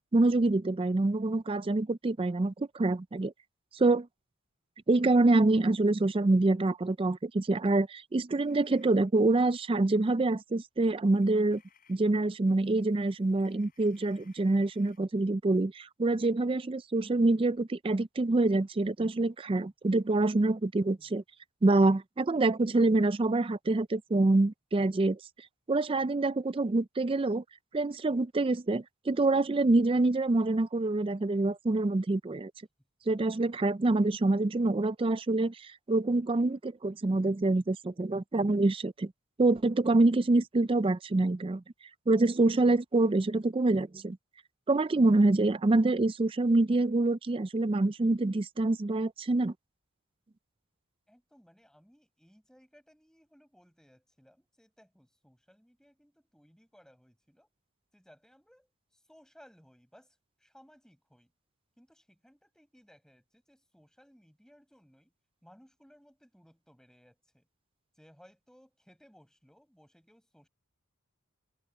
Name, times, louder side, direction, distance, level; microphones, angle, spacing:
voice 1, 0.1-3.3 3.7-4.1 4.9-11.6 11.9-21.2 21.6-25.2 25.7-27.4 27.7-32.5 33.1-39.1 39.4-41.6 42.1-44.2 44.7-49.5, right 2 dB, 25° right, 0.4 m, -26 dB
sound 1, 8.3-9.0 9.9-10.1 11.1-12.0 12.4-15.0, left 7 dB, 40° left, 7.0 m, -66 dB
voice 2, 42.2-42.7 51.1-57.5 57.9-61.3 61.8-65.1 65.4-67.5 68.0-70.5, equal, 5° left, 5.4 m, -61 dB
head